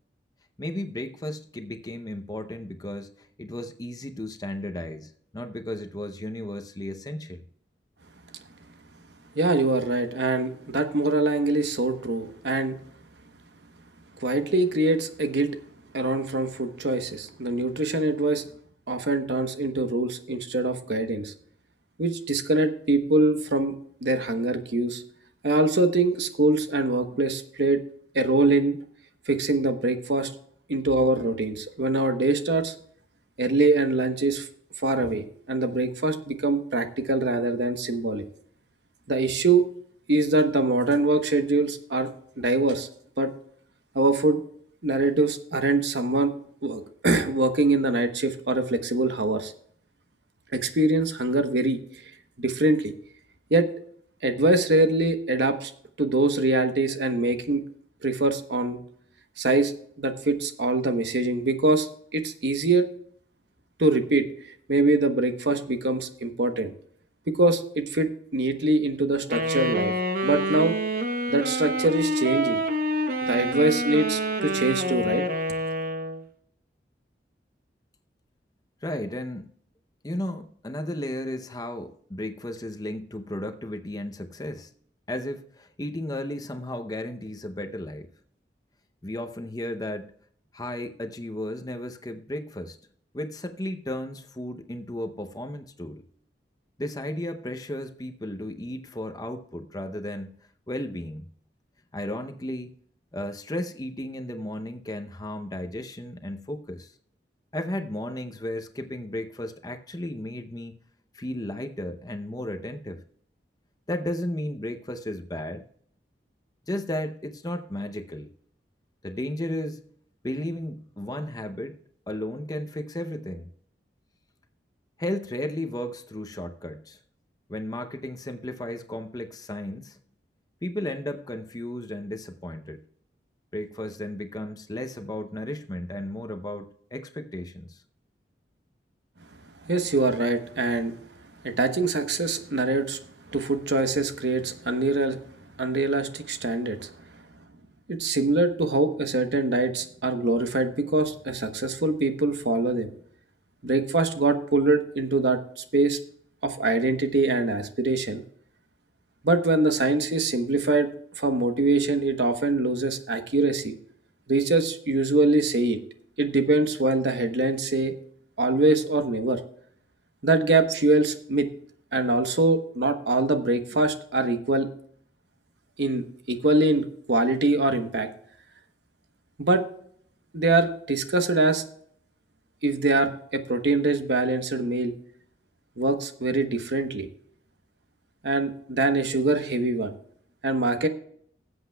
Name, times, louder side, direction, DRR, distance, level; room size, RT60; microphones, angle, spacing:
voice 1, 0.6-7.4 78.8-79.5 80.0-84.7 85.1-88.1 89.0-90.1 90.5-92.8 93.1-96.1 96.8-100.3 100.7-101.3 101.9-102.7 103.1-106.9 107.5-110.7 111.1-113.0 113.9-115.6 116.7-118.3 119.0-119.8 120.2-121.8 122.1-123.5 125.0-127.0 127.5-130.0 130.6-132.8 133.5-137.8, left 1 dB, 20° left, 7 dB, 0.6 m, -34 dB
voice 2, 9.4-12.8 14.2-15.6 15.9-18.4 18.9-21.3 22.0-23.7 24.0-25.0 25.4-27.8 28.1-28.8 29.3-30.3 30.7-32.7 33.4-34.5 34.8-38.2 39.1-39.7 40.1-42.9 43.2-43.3 43.9-44.4 44.8-46.3 46.6-49.5 50.5-51.8 52.4-52.9 53.5-53.7 54.2-55.7 56.0-57.6 58.0-58.8 59.4-59.7 60.0-62.9 63.8-64.3 64.7-66.7 67.3-69.9 70.2-70.8 71.3-72.6 73.2-75.2 139.7-141.0 141.4-143.0 143.3-145.2 145.6-146.9 147.9-152.9 153.6-155.4 155.7-156.0 156.4-158.2 159.2-160.9 161.2-163.7 164.3-165.8 166.2-167.9 168.4-169.4 170.2-171.5 171.9-174.7 175.8-178.1 179.4-179.6 180.3-181.6 182.6-184.9 185.8-187.1 188.2-189.9 190.4-190.9, right 2 dB, 70° right, 8 dB, 1.0 m, -23 dB
Wind instrument woodwind instrument, 69.3-76.2, equal, 50° right, 0.9 m, -27 dB
19.5 x 7.9 x 2.3 m, 0.63 s
head